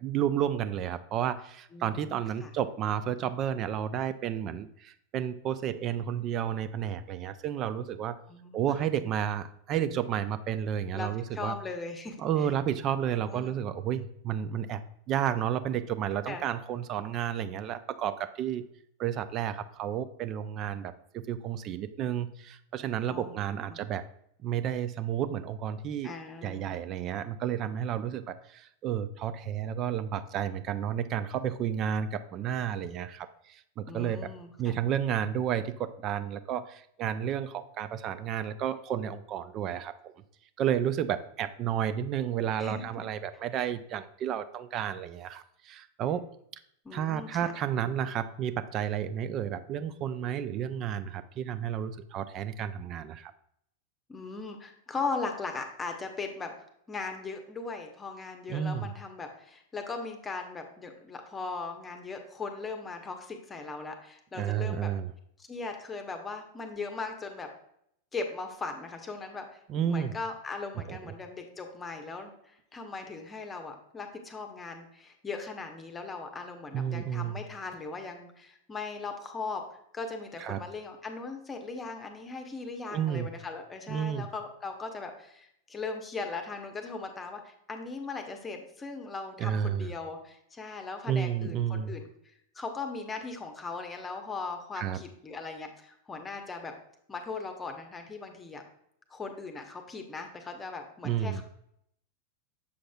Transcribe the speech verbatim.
ร่วม ๆ กันเลยครับ เพราะว่าอืตอนที่ตอนม นั้นค่ะ จบมา First Jobber เนี่ย เราได้เป็นเหมือนเป็น Process End คนเดียวในแผนก อะไรเงี้ย ซึ่งเรารู้สึกว่า อ๋โอ้ ให้เด็กอ มา ให้เด็กจบใหม่มาเป็นเลย อย่างเงี้ย รเัรารบผิูด้สึกว่า ชอบเลย เออ รับผิดชอบเลย เราก็รู้สึกว่า โอ๊ย มัน มันแอบยากเนาะ เราเป็นเด็กจบใหม่ เราคต้่องะ การคนสอนงาน อะไรอย่างเงี้ย และประกอบกับที่บริษัทแรกอะครับ เขาเป็นโรงงานแบบฟีล ๆ กงสีนิดหนึ่ง เพราะฉะนั้นระบบงานอาจจะแบบไม่ได้สมูทเหมือนองค์กรที่อใหญ่ ๆ า อะไรเงี้ย มันก็เลยทำให้เรารู้สึกแบบ เออ ท้อแท้ แล้วก็ลำบากใจเหมือนกันเนาะ ในการเข้าไปคุยงานกับหัวหน้า อะไรเงี้ยครับ มันอืก็เลยแบม บคมี่ะ ทั้งเรื่องงานด้วยที่กดดัน แล้วก็งานเรื่องของการประสานงาน แล้วก็คนในองค์กรด้วยอะครับผม ก็เลยรู้สึกแบบแอบนอยนิดหนึ่งเวลาเราทำอะไรแบบไม่ได้อย่างที่เราต้องการ อะไรเงี้ยครับ แล้วถ้า อืม ถ้าค่ทะ างนั้นน่ะครับ มีปัจจัยอะไรอีกไหมเอ่ย แบบเรื่องคนไหม หรือเรื่องงานอะครับ ที่ทำให้เรารู้สึกท้อแท้ในการทำงานน่ะครับ? อืม ก็หลัก ๆ อะ อาจจะเป็นแบบงานเยอะด้วย พองานเยออืะแล้วมันม ทำแบบ แล้วก็มีการแบบ ย ล พองานเยอะ คนเริ่มมา toxic ใส่เราแล้ว เราเจะเริ่มแบบออ ๆ เครียด เคยแบบว่ามันเยอะมากจนแบบเก็บมาฝันน่ะค่ะ ช่วงนั้นแบบอืม เหมือนก็อารมณ์โอเ้หมือนกัน เหมือนแบโฮ บเด็กจบใหม่ แล้วทำไมถึงให้เราอะรับผิดชอบงานเยอะขนาดนี้ แล้วเราอะอารมณ์เหมือนอแบบยังทืม ำไม่ๆ ทัน หรือว่ายังไม่รอบคอบ ก็จะมีแต่ครคนับ มาเร่งว่า "อันนู้นเสร็จหรือยัง อันนี้ให้พี่หรือยัอง ือะม ไรแบบเนี้ยค่ะ แล้ว เออ ใชอื่ แล้วม ก็เราก็จะแบบ ค เริ่มเครียดแล้ว ทางนู้นก็จะโทรมาตามว่า "อันนี้เมื่อไหร่จะเสร็จ?" ซึ่งเราทำคนเดียเออ ว ใช่ แล้วแผอืนกอื่น คม ๆ นอื่นเขาก็มีหน้าที่ของเขา อะไรเงี้ย แล้วพอความผิด ครับ หรืออะไรเงี้ย หัวหน้าจะแบบมาโทษเราก่อน ทั้ง ๆ ที่บางทีอะคนอื่นน่ะเขาผิดนะ แต่เขาจะแบบเหมือนแค่ อืม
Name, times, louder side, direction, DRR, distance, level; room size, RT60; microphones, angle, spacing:
voice 1, 0.0-8.2 8.5-11.5 12.2-14.8 15.1-18.6 19.0-24.0 24.4-26.1 26.4-34.3 34.6-40.1 40.6-46.2 46.9-53.3 58.5-58.9 64.3-65.1 69.7-70.1 70.9-71.1 76.7-77.4 80.4-80.6 82.9-83.3 83.9-84.3 89.4-89.9 91.1-91.9 94.8-95.0 101.0-101.4, right 9 dB, 35° right, 13 dB, 0.3 m, -31 dB
voice 2, 1.7-2.5 8.3-8.6 10.9-12.5 13.2-13.5 16.3-16.5 23.1-23.8 26.0-26.7 33.9-34.8 42.6-43.0 46.8-47.5 54.1-56.5 56.9-64.9 65.4-67.5 68.1-79.6 79.9-96.7 97.1-98.6 99.1-101.4, left 4 dB, 15° left, 4 dB, 0.8 m, -39 dB
7.0 x 6.2 x 2.3 m, 0.72 s
figure-of-eight pair, 90°, 0 cm